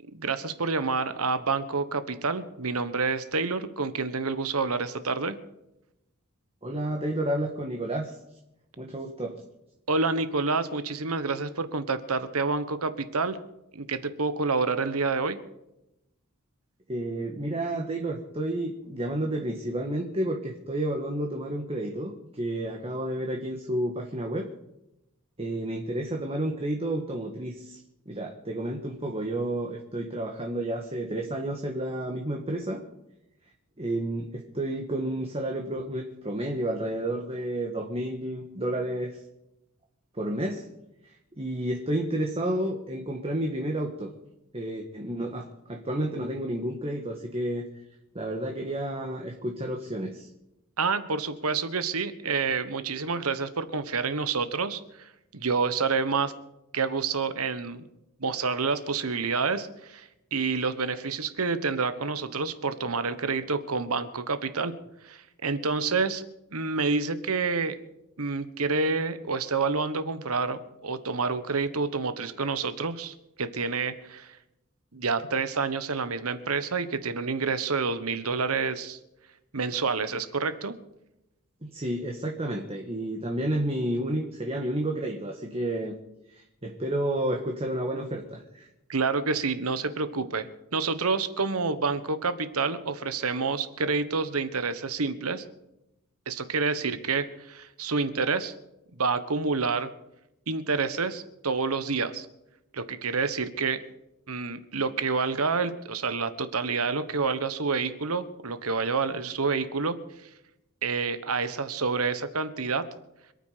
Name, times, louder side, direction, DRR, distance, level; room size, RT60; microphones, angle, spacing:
voice 1, 0.1-5.4 9.9-13.4 13.7-15.4 50.8-56.3 56.7-57.8 58.2-64.7 65.0-66.2 66.5-67.8 68.2-74.4 74.9-79.0 79.5-80.7 88.9-95.4 96.3-98.5 99.0-99.9 100.5-102.3 102.7-103.8 104.3-110.0 110.8-112.9, right 4 dB, 75° right, 12 dB, 1.3 m, -28 dB
voice 2, 6.6-8.1 8.8-9.4 16.9-24.5 25.4-27.8 28.0-32.8 33.8-39.2 40.1-40.7 41.0-44.1 44.5-47.6 48.1-50.3 81.6-85.9 86.3-88.7, right 1 dB, 25° right, 2 dB, 1.6 m, -31 dB
26.5 x 9.4 x 5.1 m, 0.88 s
head